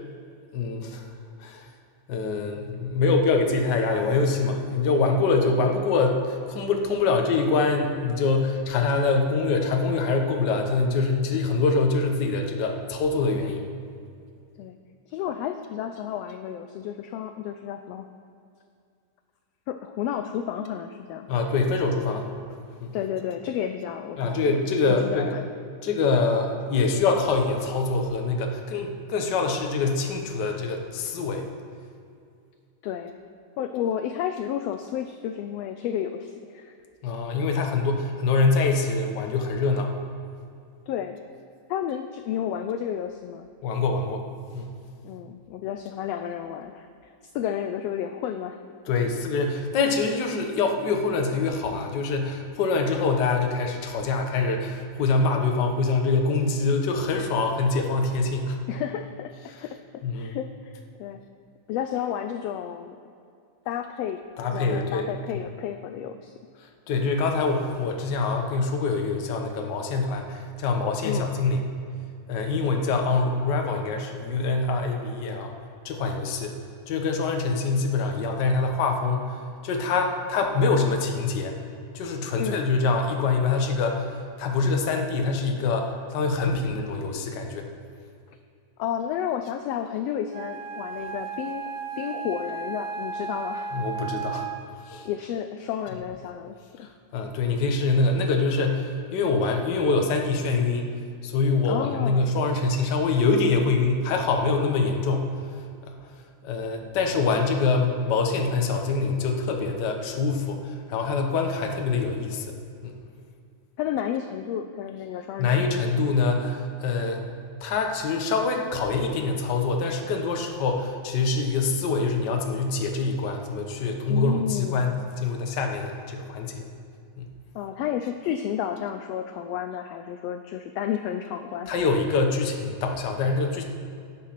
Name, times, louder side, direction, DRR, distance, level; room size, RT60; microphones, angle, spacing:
voice 1, 0.5-1.1 1.4-1.7 2.1-13.7 21.3-22.3 22.8-23.0 24.2-25.3 25.8-31.5 37.0-39.9 43.6-44.2 44.5-44.7 48.9-58.6 59.5-59.6 60.0-60.4 64.4-65.0 65.3-65.4 66.9-71.7 72.3-75.5 75.8-76.6 76.9-81.6 81.9-84.1 84.4-87.7 93.7-94.5 94.8-95.1 96.8-100.9 101.2-105.4 105.8-105.9 106.4-112.5 112.8-113.0 115.4-117.3 117.6-126.6 127.2-127.3 131.7-133.6, left 4 dB, 55° left, 3 dB, 1.2 m, -25 dB
voice 2, 15.1-18.1 19.7-21.3 22.9-24.6 24.9-25.5 32.8-33.1 33.6-36.7 40.9-41.2 41.7-43.5 45.0-48.6 58.7-59.3 59.6-61.2 61.7-62.9 63.7-64.2 64.5-66.3 71.0-71.3 82.4-82.6 88.8-93.7 95.0-96.9 101.7-102.3 113.8-115.9 124.1-124.8 127.5-131.7, left 9 dB, 85° left, 8 dB, 1.4 m, -31 dB
Wind instrument woodwind instrument, 90.3-94.9, right 5 dB, 50° right, 1.3 m, -34 dB
16.5 x 6.5 x 5.8 m, 2.3 s
omnidirectional pair, 3.3 m